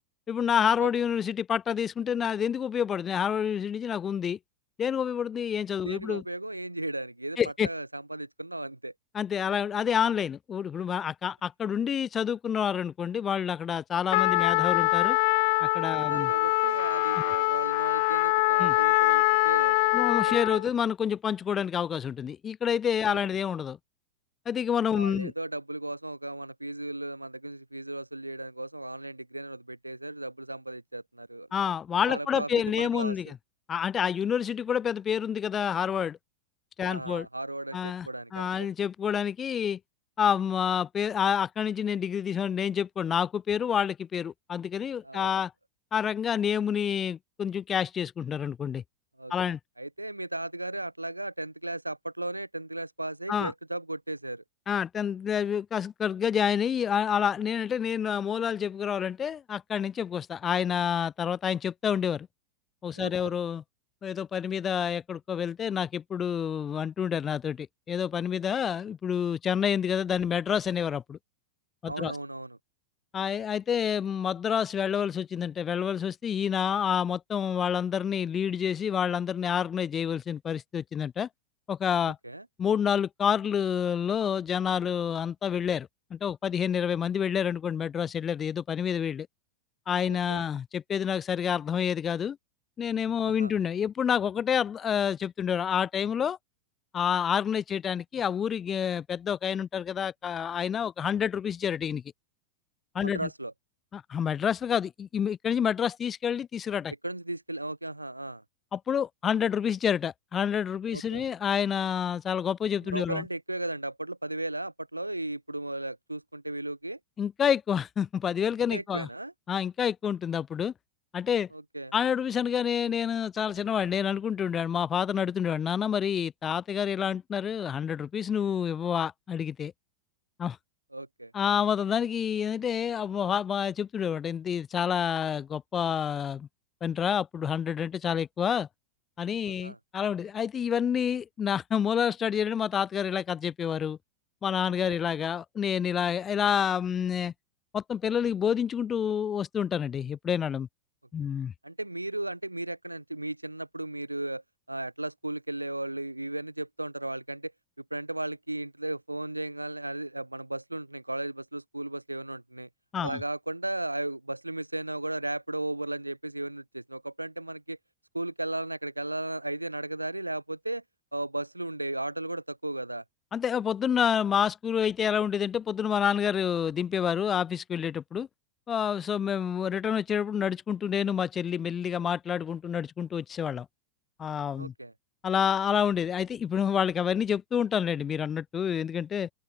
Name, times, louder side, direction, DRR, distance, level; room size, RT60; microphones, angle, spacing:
voice 1, 0.3-4.4 4.8-6.2 7.4-7.7 9.1-15.2 15.6-16.3 17.1-17.2 18.6-18.7 19.9-23.8 24.5-25.3 31.5-33.4 33.7-36.2 36.8-37.3 37.7-38.1 38.3-39.8 40.2-45.5 45.9-48.8 49.3-49.6 53.3-53.5 54.7-62.3 62.8-63.6 64.0-71.2 71.8-72.1 73.1-81.3 81.7-82.2 82.6-89.3 89.9-92.4 92.8-96.4 96.9-102.0 102.9-103.3 103.9-106.9 108.7-113.2 117.2-119.1 119.5-120.7 121.1-121.5 121.9-129.7 130.4-130.6 131.3-136.5 136.8-138.7 139.2-144.0 144.4-147.3 147.7-150.7 151.1-151.5 162.9-163.2 173.3-178.3 178.7-183.7 184.2-184.7 185.2-189.3, left 8 dB, 25° left, 2.4 m, -28 dB
voice 2, 5.8-8.9 15.9-20.6 23.0-23.3 24.9-31.5 32.1-32.5 32.7-33.3 36.9-38.7 45.0-45.3 49.2-49.3 49.8-54.4 63.0-63.3 71.9-72.6 82.2-82.5 90.1-90.5 93.2-93.5 103.0-103.5 107.0-108.4 110.9-111.3 112.8-117.0 118.7-119.3 121.5-121.9 130.9-131.3 139.4-139.8 144.9-145.0 151.6-154.4 154.7-157.5 157.9-162.7 163.0-167.8 168.1-170.8 171.1-173.0 184.6-184.9, right 1 dB, 85° right, 7.0 m, -35 dB
Trumpet, 14.1-20.7, left 28 dB, 45° left, 0.5 m, -24 dB
open air
figure-of-eight pair, 90°, 0 cm